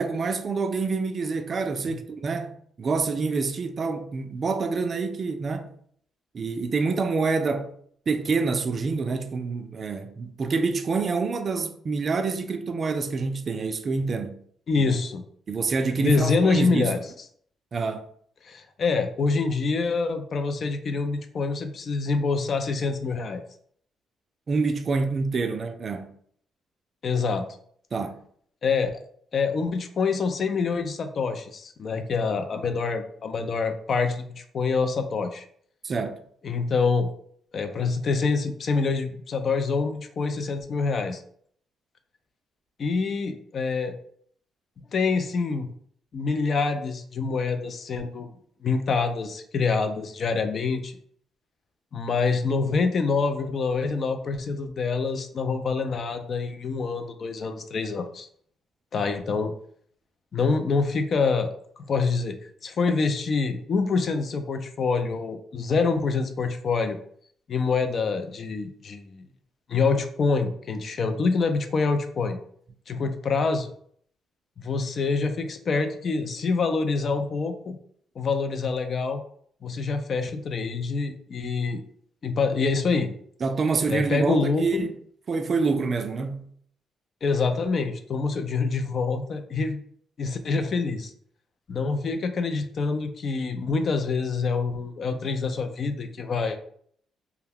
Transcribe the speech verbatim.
mais quando alguém vem me dizer, cara, eu sei que tu, né, gosta de investir e tal, bota a grana aí que, né? E, e tem muita moeda pequena surgindo, né? Tipo, é, porque Bitcoin é uma das milhares de criptomoedas que a gente tem, é isso que eu entendo. Isso. E você adquire dezenas de milhares. Ah. É, hoje em dia, para você adquirir um Bitcoin, você precisa desembolsar seiscentos mil reais. Um Bitcoin inteiro, né? É. Exato. Tá. É, é, um Bitcoin são cem milhões de satoshis, né? Que é a, a, menor, a menor parte do Bitcoin é o satoshi. Certo. Então, é, para você ter cem, cem milhões de satoshis ou um Bitcoin, seiscentos mil reais. E é, tem, sim, milhares de moedas sendo mintadas, criadas diariamente, mas noventa e nove vírgula noventa e nove por cento delas não vão valer nada em um ano, dois anos, três anos. Tá? Então, não, não fica... Posso dizer, se for investir um por cento do seu portfólio ou zero vírgula um por cento do seu portfólio em moeda de, de em altcoin, que a gente chama, tudo que não é Bitcoin é altcoin, de curto prazo, você já fica esperto que se valorizar um pouco, ou valorizar legal, você já fecha o trade e, e, e é isso aí. Já toma seu dinheiro de volta que foi, foi lucro mesmo, né? Exatamente, toma o seu dinheiro de volta e, e seja feliz. Não fica acreditando que muitas vezes é, um, é o trade da sua vida que vai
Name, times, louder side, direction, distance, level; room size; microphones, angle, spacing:
voice 1, 0.0-5.7 6.3-7.7 8.1-14.4 15.5-16.9 17.7-18.1 24.5-26.1 27.9-28.2 35.8-36.2 83.4-84.9 85.3-86.5, right 4 dB, 45° right, 0.3 m, -27 dB
voice 2, 14.7-15.3 16.0-17.0 18.4-23.4 27.0-27.5 28.6-29.0 29.3-35.5 36.4-37.1 37.5-41.2 42.8-44.0 44.9-45.7 46.1-48.3 48.6-51.0 51.9-58.3 58.9-59.5 60.3-61.5 61.9-62.4 62.6-67.0 67.5-69.3 69.7-72.4 72.9-73.7 74.6-77.8 78.2-79.2 79.6-81.8 82.2-83.1 83.9-84.9 87.2-89.8 90.2-91.1 91.7-96.6, left 4 dB, 50° left, 0.3 m, -26 dB
2.3 x 2.1 x 3.4 m
cardioid pair, 90°, 0 cm